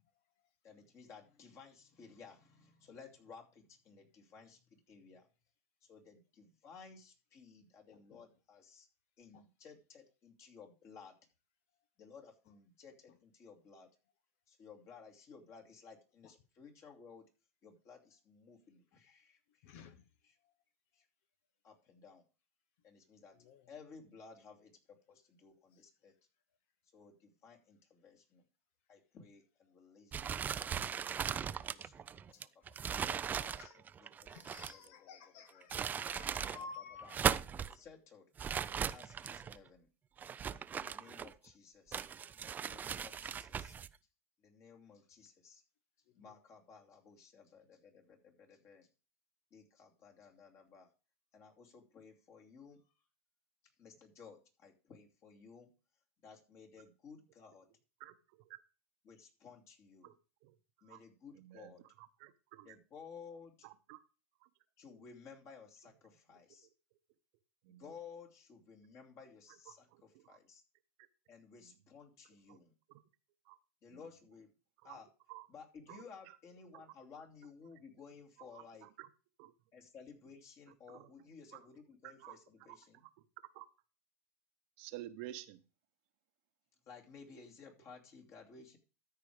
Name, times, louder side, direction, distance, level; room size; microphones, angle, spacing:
voice 1, 0.6-5.3 5.8-8.9 9.2-11.1 12.0-13.9 14.5-17.2 17.6-19.7 20.2-20.3 20.9-21.0 21.6-22.2 22.8-23.4 23.7-26.1 26.9-28.4 28.9-30.8 31.5-32.0 32.4-33.3 34.0-35.2 35.5-35.7 36.3-37.1 37.5-38.3 38.9-39.9 40.7-42.0 42.6-43.8 44.4-45.6 46.1-48.9 49.5-50.9 51.3-52.8 53.8-55.7 56.2-57.7 59.0-60.1 60.8-61.8 62.6-63.7 64.8-66.7 67.8-70.6 71.3-72.7 73.8-74.5 74.8-75.1 75.5-78.9 79.7-83.0 86.8-88.8, left 5 dB, 40° left, 2.7 m, -56 dB
voice 2, 19.6-20.1 20.4-20.5 23.3-23.7 25.7-25.8 32.3-32.4 33.3-33.8 34.3-37.3 46.1-46.3, left 5 dB, 65° left, 1.0 m, -53 dB
sound 1, 30.1-34.9 35.5-36.6 37.0-37.7 38.4-39.6 40.2-41.5 41.9-43.9, right 7 dB, 20° right, 0.4 m, -38 dB
voice 3, 58.0-58.6 60.0-60.1 60.4-60.6 60.8-61.0 61.3-62.8 63.6-64.0 64.4-64.5 66.5-66.7 67.6-67.9 69.5-70.4 71.0-71.1 71.6-71.7 72.5-72.6 72.9-73.0 73.4-73.6 73.9-74.1 74.8-75.0 75.3-75.5 75.9-76.4 76.7-76.8 78.5-79.1 79.4-79.5 80.7-81.1 81.5-81.6 82.0-82.4 82.7-83.2 83.5-83.7 84.8-85.6, right 15 dB, 60° right, 1.0 m, -52 dB
13.5 x 4.8 x 4.9 m
hypercardioid pair, 115°, 8 cm